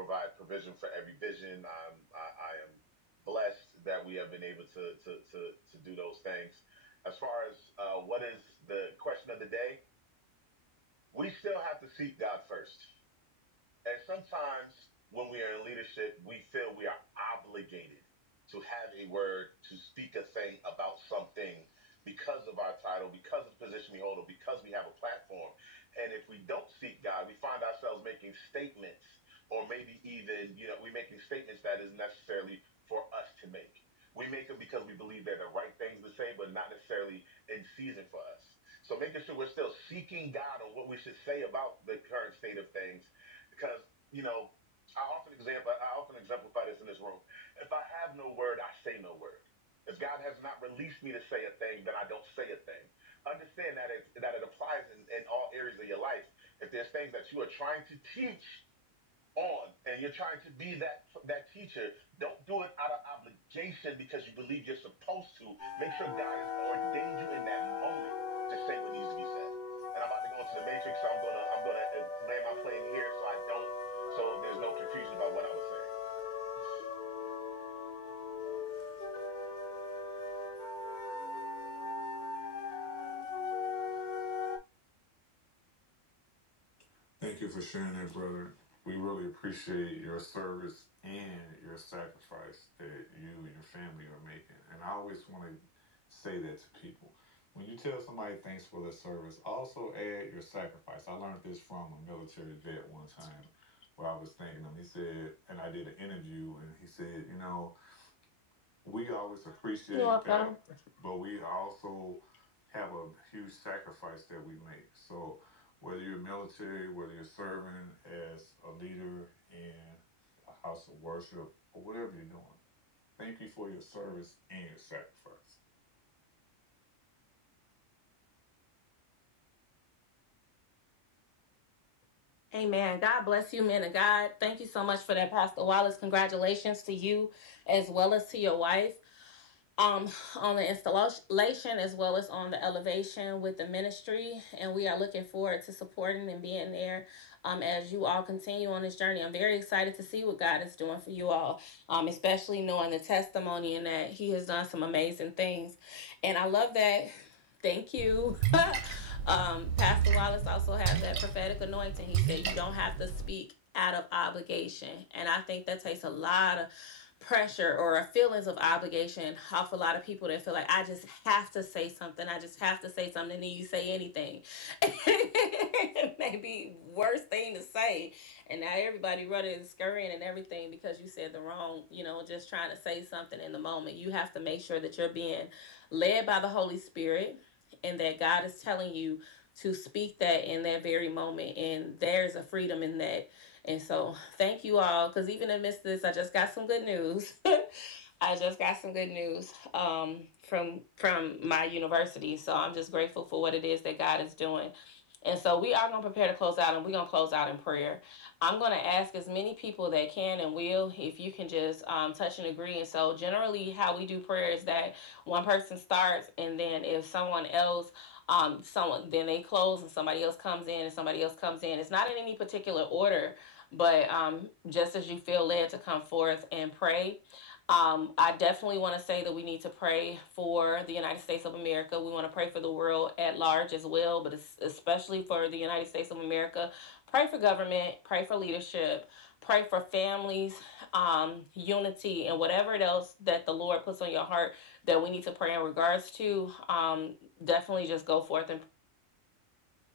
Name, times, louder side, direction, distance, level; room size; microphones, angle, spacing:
voice 1, 0.0-2.8 3.3-9.8 11.1-13.0 13.8-14.9 15.1-18.0 18.5-32.6 32.9-33.7 34.1-43.8 44.1-44.5 44.9-49.4 49.9-58.6 59.4-68.1 68.5-69.5 69.9-73.7 73.9-75.9 76.6-76.9, right 1 dB, 60° right, 0.3 m, -40 dB
sound 1, 65.6-84.6, left 5 dB, 55° left, 0.5 m, -38 dB
voice 2, 87.2-108.1 108.8-110.5 111.0-120.0 120.5-122.6 123.2-125.6, left 1 dB, 20° left, 0.9 m, -44 dB
voice 3, 109.9-110.5 132.5-139.5 139.8-157.3 157.6-163.5 163.7-187.4 187.8-247.1 247.4-248.7, left 7 dB, 75° left, 1.0 m, -32 dB
Splash splatter, 158.0-163.3, right 8 dB, 90° right, 1.0 m, -32 dB
4.6 x 2.7 x 2.5 m
omnidirectional pair, 1.4 m